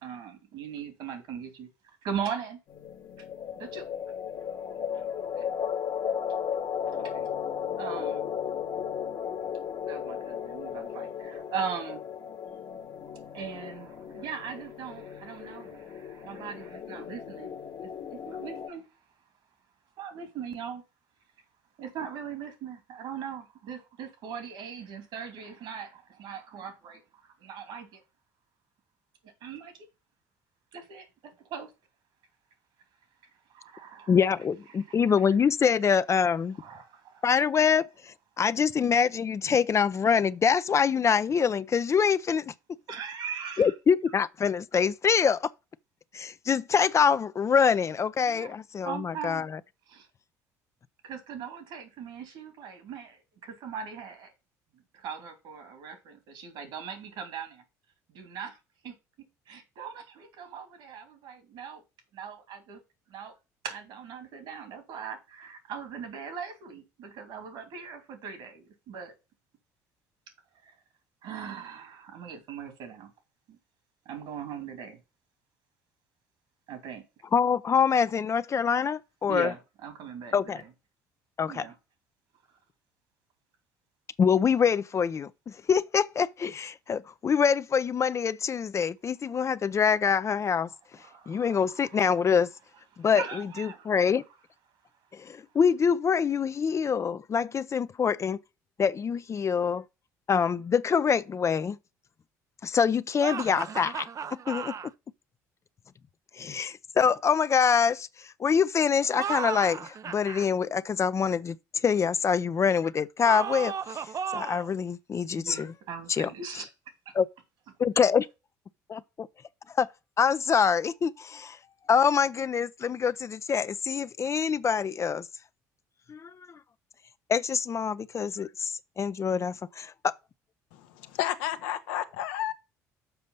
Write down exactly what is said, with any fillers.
Um, you need somebody to come get you. Good morning. The you. Um, that was my cousin. We about to fight. Um, and yeah, I just don't. I don't know. My body's just not listening. It's, it's not listening. It's not listening, y'all. It's not really listening. I don't know. This this forty age and surgery, it's not it's not cooperating. I don't like it. I don't like it. That's it. That's the post. Yeah, even when you said the um, spider web, I just imagine you taking off running. That's why you're not healing, because you ain't finna. You're not finna stay still. Just take off running, okay? I said, oh my God. Because Tanoa texted me and she was like, man, because somebody had called her for a reference and she was like, don't make me come down there. Do not make me, don't make me come over there. I was like, no, no, I just, no, I don't know how to sit down. That's why I, I was in the bed last week, because I was up here for three days. But I'm going to get somewhere to sit down. I'm going home today, I think. Home, home as in North Carolina? Or yeah, I'm coming back. Okay. Today. Okay. Yeah. Well, we ready for you. We ready for you Monday or Tuesday. Thesey won't have to drag out her house. You ain't gonna sit down with us, but we do pray. We do pray you heal. Like, it's important that you heal um, the correct way, so you can be outside. So, oh my gosh, were you finished? I kind of like butted in with, because I wanted to tell you I saw you running with that cobweb. So I really need you to chill. Okay. I'm sorry. Oh my goodness. Let me go to the chat and see if anybody else. Extra small because it's Android iPhone. Uh,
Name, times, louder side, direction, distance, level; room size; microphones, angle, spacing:
voice 1, 0.0-2.6 3.5-3.9 4.6-5.0 5.3-5.5 6.9-7.3 7.8-8.3 9.9-12.0 13.3-17.5 18.1-18.9 20.0-20.8 21.8-28.0 29.2-29.7 30.7-31.7 33.5-34.3 34.7-35.3 36.6-37.2 42.9-43.7 44.1-44.2 48.3-48.5 48.8-49.4 49.9-50.1 51.0-54.3 54.7-57.6 58.1-58.6 58.8-58.9 59.5-61.8 62.1-62.8 63.1-63.4 63.6-69.1 70.6-70.8 71.2-73.1 73.5-73.6 74.0-75.0 76.7-77.0 79.3-80.7 81.5-81.8 89.3-89.4 90.7-92.2 92.9-94.0 115.4-116.7 117.1-117.2, right 7 dB, 65° right, 2.7 m, -40 dB
sound 1, 2.7-18.7, left 8 dB, 55° left, 1.6 m, -35 dB
voice 2, 34.1-36.6 37.2-42.5 43.6-45.5 46.1-49.5 77.3-79.5 80.3-80.6 81.4-81.6 84.2-85.3 85.7-90.7 91.3-92.5 93.0-93.2 93.6-94.2 95.1-98.4 98.8-99.8 100.3-101.8 102.6-104.1 104.5-104.7 106.4-108.1 108.4-111.6 111.8-114.0 114.3-115.7 116.2-116.3 117.2-117.3 117.8-118.3 118.9-119.3 119.8-119.9 120.2-121.6 121.9-125.3 126.1-126.3 127.3-130.1, left 6 dB, 35° left, 0.5 m, -25 dB
battle laugh, 103.2-104.9 109.0-110.5 113.2-114.7, right 7 dB, 40° right, 0.5 m, -34 dB
voice 3, 130.7-132.5, left 12 dB, 75° left, 0.9 m, -32 dB
6.9 x 5.1 x 5.5 m
hypercardioid pair, 65°, 8 cm